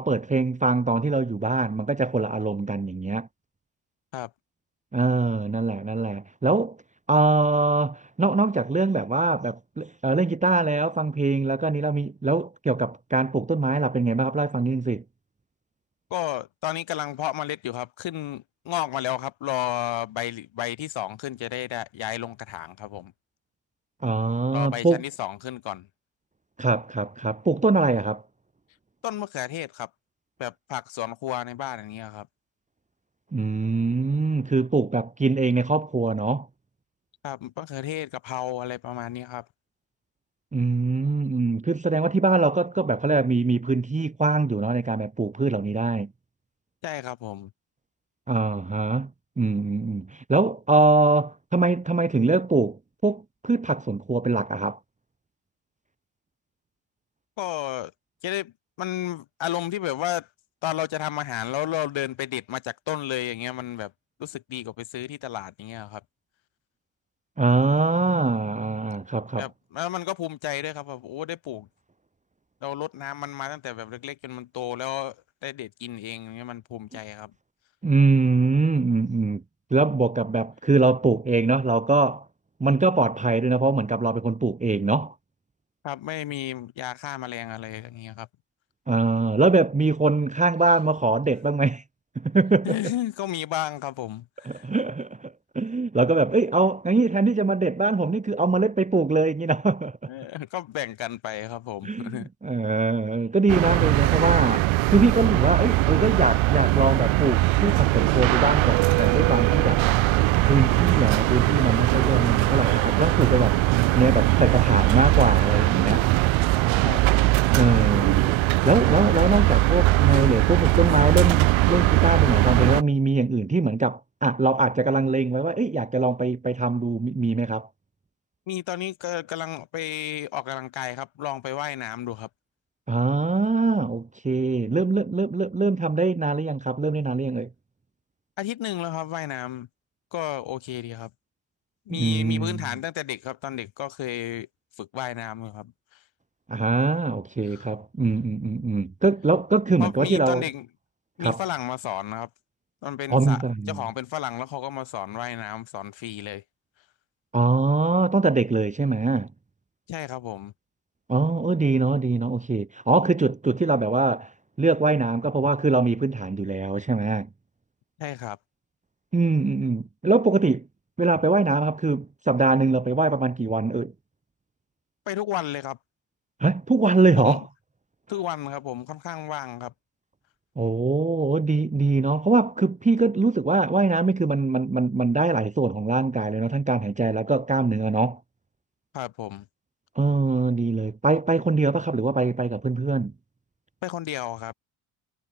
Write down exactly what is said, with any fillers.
เปิดเพลงฟังตอนที่เราอยู่บ้านมันก็จะคนละอารมณ์กันอย่างเงี้ยครับเออนั่นแหละนั่นแหละแล้วเออนอกนอกจากเรื่องแบบว่าแบบเออเล่นกีตาร์แล้วฟังเพลงแล้วก็นี้เรามีแล้วเกี่ยวกับการปลูกต้นไม้ล่ะเป็นไงบ้างครับเล่าให้ฟังนิดนึงสิก็ตอนนี้กำลังเพาะเมล็ดอยู่ครับขึ้นงอกมาแล้วครับรอใบใบที่สองขึ้นจะได้ได้ย้ายลงกระถางครับผมอ๋อรอใบปลูกชั้นที่สองขึ้นก่อนครับครับครับปลูกต้นอะไรอะครับต้นมะเขือเทศครับแบบผักสวนครัวในบ้านอย่างเงี้ยครับอืมคือปลูกแบบกินเองในครอบครัวเนาะครับมะเขือเทศกะเพราอะไรประมาณนี้ครับอืมอืมคือแสดงว่าที่บ้านเราก็ก็แบบเขาเรียกว่ามีมีพื้นที่กว้างอยู่เนาะในการแบบปลูกพืชเหล่านี้ได้ ใช่ครับผมอ่าฮะอืมอืมอืมแล้วเอ่อทำไมทำไมถึงเลือกปลูกพวกพืชผักสวนครัวเป็นหลักอะครับก็จะได้มันอารมณ์ที่แบบว่าตอนเราจะทำอาหารแล้วเราเดินไปเด็ดมาจากต้นเลยอย่างเงี้ยมันแบบรู้สึกดีกว่าไปซื้อที่ตลาดอย่างเงี้ยครับอ่าอ่าครับครับแบบแล้วมันก็ภูมิใจด้วยครับแบบโอ้ได้ปลูกเรารดน้ำมันมาตั้งแต่แบบเล็กๆจนมันโตแล้วได้เด็ดกินเองอย่างเงี้ยมันภูมิใจครับอืมอืมอืมแล้วบวกกับแบบคือเราปลูกเองเนาะเราก็มันก็ปลอดภัยด้วยนะเพราะเหมือนกับเราเป็นคนปลูกเองเนาะครับไม่มียาฆ่าแมลงอะไรอย่างเงี้ยครับ อ่าแล้วแบบมีคนข้างบ้านมาขอเด็ดบ้างไหม ก็มีบ้างครับผม เราก็แบบเอ้ยเอาอย่างนี้แทนที่จะมาเด็ดบ้านผมนี่คือเอาเมล็ดไปปลูกเลยอย่างนี้เนาะ เออก็แบ่งกันไปครับผม เออก็ดีนะเลยนะเพราะว่าคือพี่ก็รู้สึกว่าเอ้ยเออก็อยากอยากลองแบบปลูกพืชผักสวนครัวดูบ้างก่อนแต่ด้วยความที่แบบพื้นที่อะพื้นที่มันไม่ค่อยเยอะเท่าไหร่ครับก็คือจะแบบเนี่ยแบบใส่กระถางมากกว่าอะไรอย่างเงี้ยเออแล้วแล้วแล้วนอกจากพวกแนวเหลือพวกต้นไม้เล่นเล่นกีตาร์เป็นของความเป็นว่ามีมีอย่างอื่นที่เหมือนกับอ่ะเราอาจจะกำลังเล็งไว้ว่าเอ้ยอยากจะลองไปไปทำดูมีมีไหมครับมีตอนนี้ก็กำลังไปออกกำลังกายครับลองไปว่ายน้ำดูครับอ่าโอเคเริ่มเริ่มเริ่มเริ่มเริ่มทำได้นานหรือยังครับเริ่มได้นานหรือยังเอ่ย อาทิตย์หนึ่งแล้วครับว่ายน้ำก็โอเคดีครับมีอืมีพื้นฐานตั้งมแต่เด็กครับตอนเด็กก็เคยฝึกว่ายน้ำอยู่ครับอ่าโอเคครับอืมอืมอืมอืมก็แล้วก็คือเหมือเพราะนกับว่าที่เรามีตอนเด็กครับมีฝรั่งมาสอนนะครับมันเป็นสระอ๋อมีแฟนเจ้าของเป็นฝรั่งแล้วเขาก็มาสอนว่ายน้ำสอนฟรีเลยอ๋อตั้งแต่เด็กเลยใช่ไหมใช่ครับผมอ๋อเออดีเนาะดีเนาะโอเคอ๋อคือจุดจุดที่เราแบบว่าเลือกว่ายน้ำก็เพราะว่าคือเรามีพื้นฐานอยู่แล้วใช่ไหมใช่ครับอืมอืมอืมแล้วปกติเวลาไปว่ายน้ำครับคือสัปดาห์หนึ่งเราไปว่ายประมาณกี่วันเออไปทุกวันเลยครับฮะทุกวันเลยเหรอ ผมทุกวันครับผมค่อนข้างว่างครับโอ้ดีดีเนาะเพราะว่าคือพี่ก็รู้สึกว่าว่ายน้ำนี่คือมันมันมันมันได้หลายส่วนของร่างกายเลยเนาะทั้งการหายใจแล้วก็กล้ามเนื้อเนาะครับผมเออดีเลยไปไปคนเดียวป่ะครับหรือว่าไปไปกับเพื่อนไปคนเดียวครับ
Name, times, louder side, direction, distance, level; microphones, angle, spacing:
voice 1, 0.0-3.3 4.9-6.8 7.1-15.0 24.0-25.0 26.6-28.2 33.3-36.5 40.5-46.1 48.3-49.1 49.4-54.8 67.4-69.5 77.8-79.4 79.7-82.2 82.6-85.1 88.9-91.8 92.2-92.8 94.5-100.0 101.8-109.8 110.4-113.6 113.9-116.1 117.5-118.4 118.6-127.7 132.9-137.5 141.9-142.6 146.5-150.4 151.2-151.4 153.1-153.8 157.3-159.3 161.1-164.3 164.6-167.3 169.1-170.6 171.0-173.9 176.4-177.4 180.6-188.2 190.0-193.1, right 3 dB, 15° right, 0.9 m, -23 dB
voice 2, 16.1-23.1 24.5-25.9 29.0-29.9 30.4-32.3 37.2-39.4 46.8-47.5 57.4-57.9 58.2-58.5 58.8-60.3 60.6-63.9 64.2-66.0 69.4-71.7 72.6-75.2 75.4-77.3 85.8-88.3 92.6-94.7 98.1-98.2 100.1-102.3 116.8-117.0 128.5-132.3 138.4-139.7 140.1-141.1 141.9-144.5 144.8-146.0 147.4-147.7 149.8-150.7 151.2-152.3 152.8-153.4 153.7-156.4 159.9-160.5 168.0-168.4 175.1-175.8 177.2-177.4 178.1-179.7 188.9-189.4 193.8-194.5, left 13 dB, 70° left, 4.8 m, -32 dB
sound 1, 103.5-122.8, right 20 dB, 75° right, 0.8 m, -20 dB
cardioid pair, 85°, 48 cm